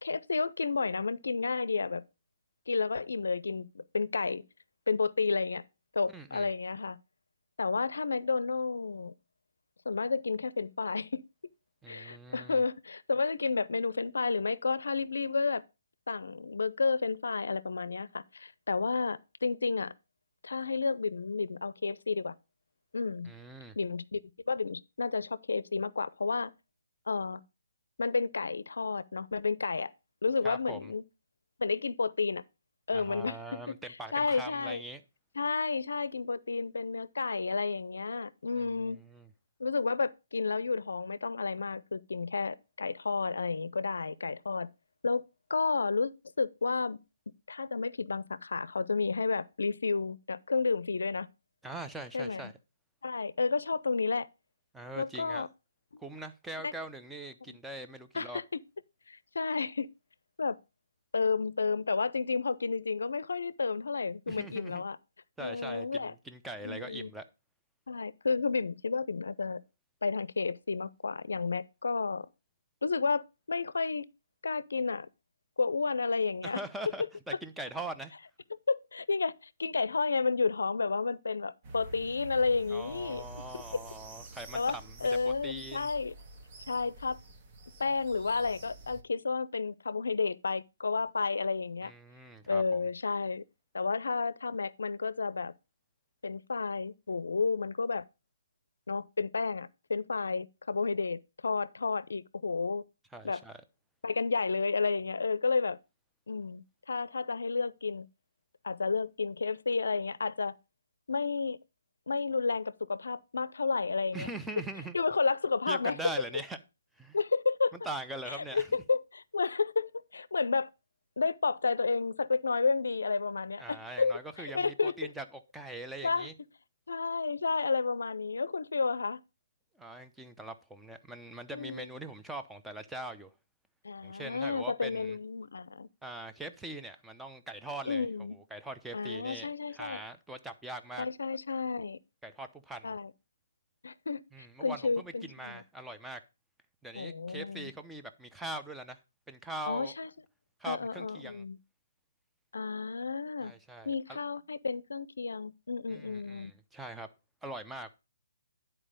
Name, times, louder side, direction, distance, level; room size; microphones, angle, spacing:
voice 1, 0.0-2.0 2.7-4.4 4.9-5.6 5.9-7.0 7.6-9.1 9.9-11.2 11.9-15.6 16.1-19.9 20.4-22.3 22.9-23.3 23.8-24.2 24.5-26.5 27.1-27.4 28.0-29.9 30.2-31.0 31.6-32.4 32.9-33.4 33.9-34.8 35.4-39.0 39.6-44.7 45.0-45.2 45.5-46.1 46.4-47.0 47.5-51.3 52.1-52.5 53.0-54.3 55.0-55.5 55.9-56.0 56.6-56.7 57.5-57.6 58.1-58.4 59.1-59.9 60.4-60.6 61.1-65.0 65.4-66.1 66.6-67.1 67.9-69.6 70.0-72.3 72.8-74.0 74.4-75.1 75.6-76.6 78.5-83.3 84.5-86.1 86.7-87.2 87.8-91.9 92.5-93.4 93.7-95.5 96.2-98.0 98.9-102.8 103.2-103.4 104.0-105.8 106.3-108.1 108.6-110.5 111.1-111.6 112.1-114.3 114.9-116.0 117.1-117.7 118.3-120.7 121.2-125.1 126.0-126.3 126.9-129.2 131.5-131.8 133.8-135.9 137.9-138.4 138.9-140.0 141.0-142.0 142.8-143.1 143.8-144.2 144.6-145.6 146.9-147.7 149.7-150.1 150.6-151.6 152.5-153.5 153.9-156.5, left 4 dB, 75° left, 0.5 m, -31 dB
voice 2, 6.1-6.5 11.8-12.6 23.2-23.8 30.4-30.9 32.9-35.0 39.0-39.3 51.6-52.5 54.7-55.5 56.0-58.4 64.3-64.8 65.4-67.2 76.4-78.1 82.7-84.8 85.3-85.9 91.8-92.8 103.1-103.6 114.1-115.0 115.7-116.6 117.0-117.2 117.8-118.7 123.6-126.3 129.8-133.3 134.0-135.2 136.0-141.1 142.2-142.9 144.3-146.2 146.8-149.0 149.3-149.9 150.6-151.4 153.4-154.2 155.9-157.1 157.4-157.9, right 2 dB, 5° right, 0.7 m, -42 dB
sound 1, 81.6-89.0, right 2 dB, 35° right, 1.3 m, -49 dB
10.0 x 4.4 x 5.1 m
hypercardioid pair, 145°, 0 cm